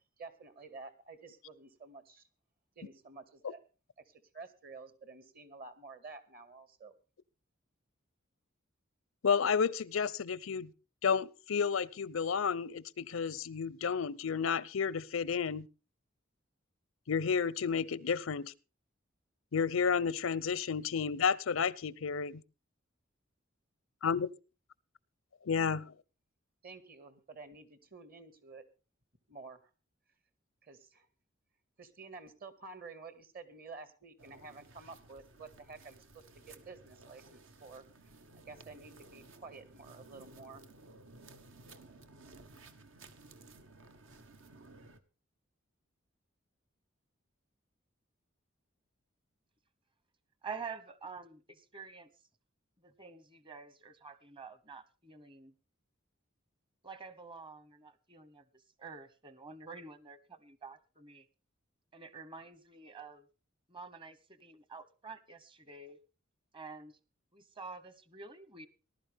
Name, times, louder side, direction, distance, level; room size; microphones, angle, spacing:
voice 1, 0.2-2.2 2.8-3.6 4.1-6.9 26.6-28.6 29.3-29.7 30.6-31.1 31.8-37.8 38.3-40.6, right 4 dB, 50° right, 1.9 m, -51 dB
voice 2, 9.2-10.7 11.0-15.7 17.1-18.5 19.5-22.4 24.0-24.3 25.4-25.9, left 6 dB, 85° left, 0.6 m, -31 dB
sound 1, 34.2-45.0, right 2 dB, 75° right, 1.4 m, -56 dB
voice 3, 50.4-52.1 52.8-55.5 56.8-58.4 58.8-61.3 61.9-63.2 63.7-66.0 66.5-67.0 67.3-68.7, right 4 dB, 25° right, 1.1 m, -48 dB
19.0 x 12.0 x 3.5 m
head